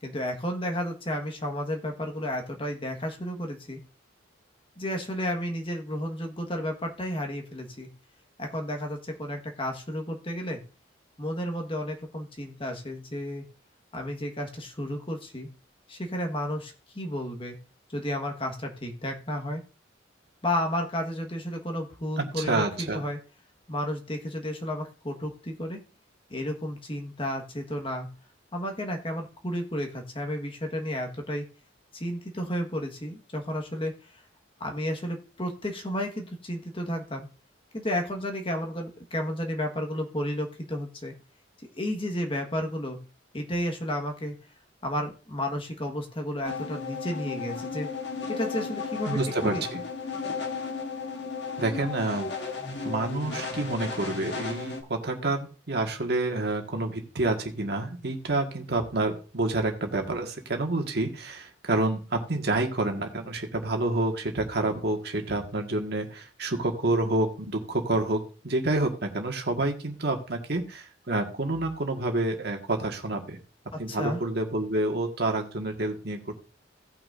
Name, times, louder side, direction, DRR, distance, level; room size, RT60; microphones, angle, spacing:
voice 1, 0.0-3.8 4.8-7.9 8.4-10.6 11.2-13.4 13.9-15.5 15.9-17.6 17.9-19.6 20.4-23.2 23.7-25.8 26.3-28.1 28.5-31.5 31.9-34.2 34.6-37.3 37.7-41.1 41.7-43.0 43.3-44.4 44.8-47.9 48.3-49.7 73.7-74.2, equal, 30° left, 3 dB, 1.4 m, -32 dB
voice 2, 22.2-23.0 49.1-49.8 51.6-52.3 52.8-73.4 73.8-76.3, right 2 dB, 60° right, 3 dB, 1.7 m, -28 dB
sound 1, 46.4-54.8, left 4 dB, 65° left, 1.6 m, -34 dB
17.0 x 6.0 x 2.6 m, 0.36 s
head